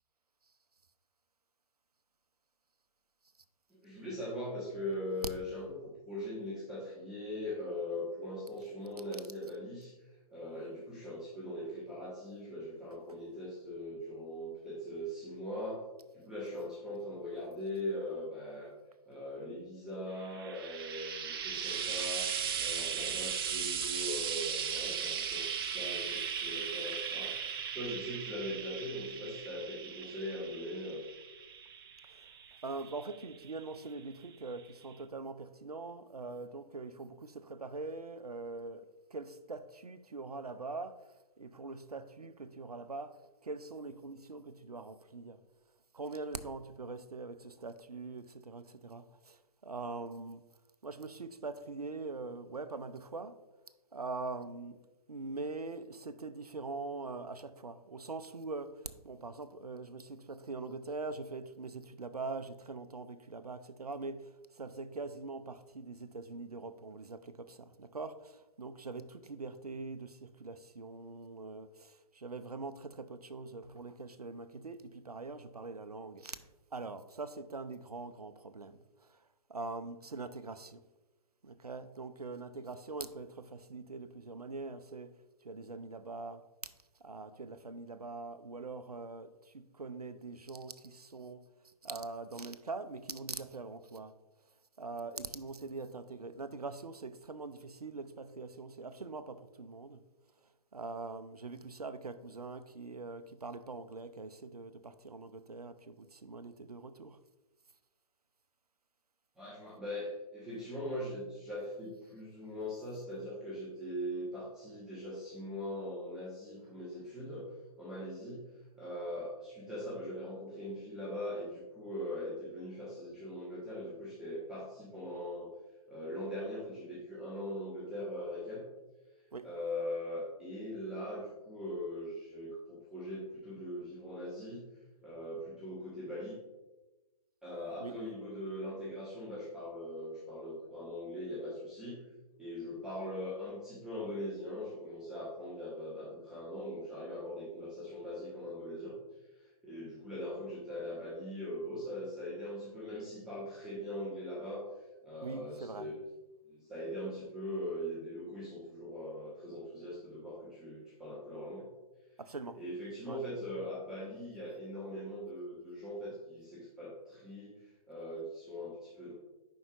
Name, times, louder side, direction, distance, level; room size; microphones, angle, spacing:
voice 1, 3.7-15.8 16.1-18.7 19.1-27.4 27.7-31.0 109.4-117.5 117.8-125.5 125.9-128.7 129.4-134.7 135.0-136.4 137.4-142.1 142.4-149.0 149.3-154.7 155.0-155.9 156.5-161.7 162.5-169.1, left 1 dB, 5° right, 1.3 m, -41 dB
Frying (food), 20.2-33.6 34.6-34.7, right 7 dB, 40° right, 0.6 m, -37 dB
voice 2, 32.6-45.4 45.9-50.4 50.8-53.4 53.9-54.8 55.1-76.4 76.7-79.2 79.5-80.8 81.4-85.2 85.4-86.7 87.0-94.1 94.8-100.1 100.7-107.2 129.3-129.5 137.8-138.0 155.2-155.9 162.2-162.6 163.1-163.2, right 3 dB, 85° right, 0.5 m, -43 dB
11.0 x 4.6 x 2.5 m
figure-of-eight pair, 125°, 19 cm